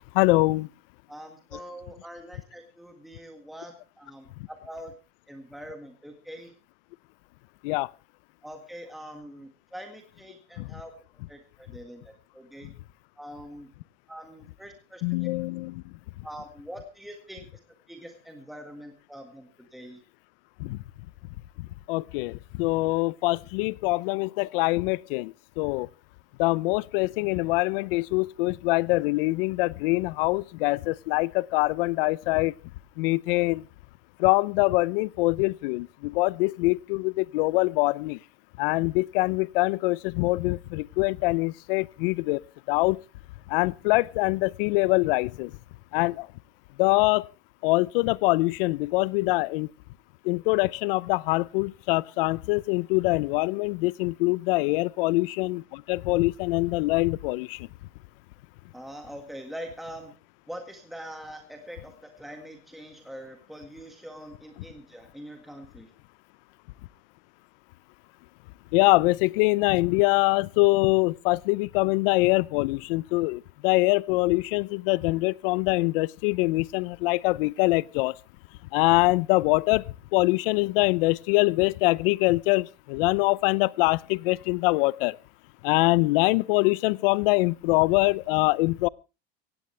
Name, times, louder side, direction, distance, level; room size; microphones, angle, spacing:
voice 1, 0.1-0.7 7.6-7.9 10.6-10.7 15.0-15.8 20.6-20.8 21.9-25.9 26.4-32.5 33.0-33.6 34.2-38.2 38.6-42.4 42.7-43.0 43.5-45.5 45.9-46.3 46.8-47.3 47.6-49.7 50.2-57.7 68.7-78.1 78.7-79.8 80.1-85.2 85.6-88.9, left 23 dB, 70° left, 0.7 m, -24 dB
voice 2, 1.1-4.9 5.3-6.5 8.4-10.9 11.3-12.7 13.2-13.7 14.1-15.3 16.2-17.5 17.9-20.0 58.7-60.1 60.5-65.9, equal, ahead, 1.8 m, -43 dB
17.5 x 16.5 x 3.3 m
cardioid pair, 175°, 29 cm